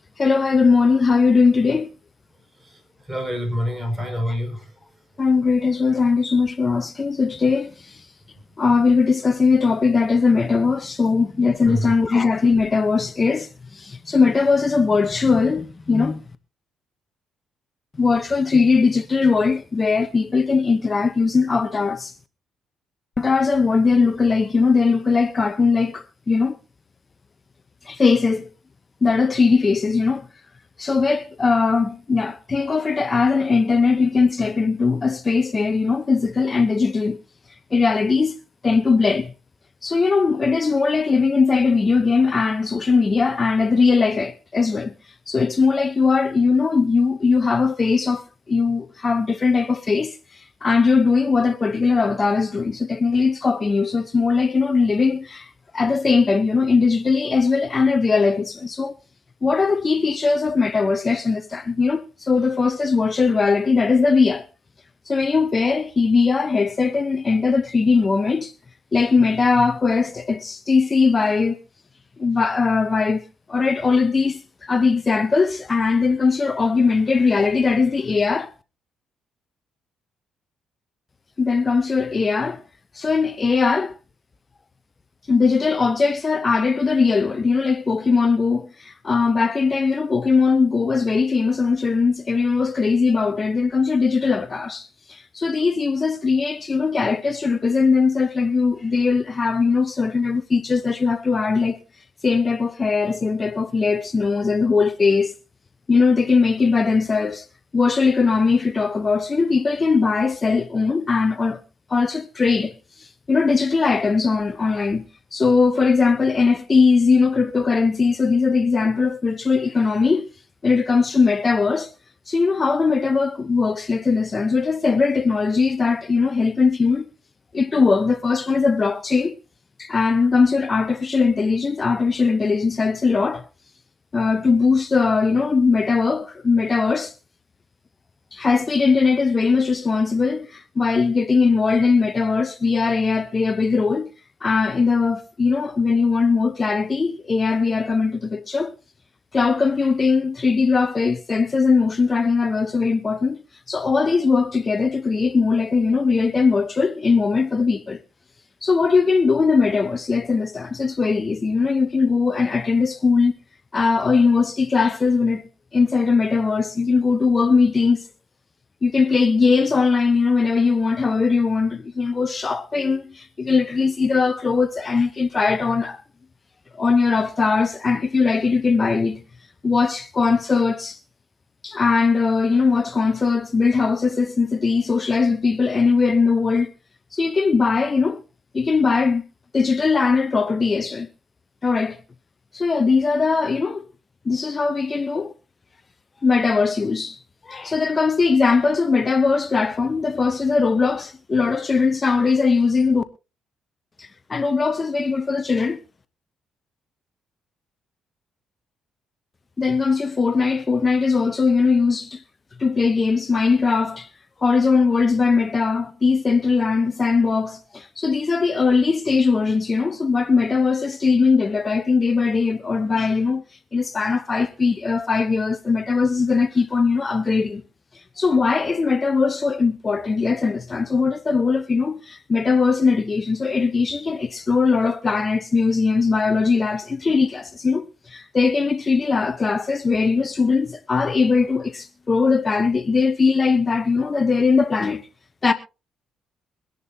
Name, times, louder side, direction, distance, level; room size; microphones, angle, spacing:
voice 1, 0.2-1.9 5.2-8.1 8.6-16.2 18.0-22.1 23.2-26.6 27.8-28.5 29.0-30.3 30.8-37.2 37.7-38.4 38.6-39.3 39.8-58.9 59.4-64.5 65.1-68.5 68.9-71.6 72.2-78.5 81.4-82.6 82.9-84.0 85.3-101.8 102.2-105.3 105.9-107.5 107.7-111.6 111.9-120.3 120.6-121.9 122.3-127.0 127.5-129.3 129.8-133.5 134.1-137.1 138.3-144.1 144.4-148.7 149.3-153.4 153.7-158.0 158.6-163.3 163.7-168.1 168.8-176.0 176.7-179.2 179.6-181.0 181.6-186.7 187.1-188.2 188.5-189.2 189.5-191.1 191.6-192.0 192.5-193.8 194.3-195.3 196.2-203.0 204.0-205.8 209.6-212.2 212.6-214.1 214.4-223.4 223.7-227.6 227.9-245.1 245.4-245.5, left 4 dB, 30° left, 0.7 m, -20 dB
voice 2, 2.6-4.7 11.6-11.9, equal, 20° right, 5.1 m, -27 dB
23.0 x 10.5 x 2.8 m
cardioid pair, 90°, 0 cm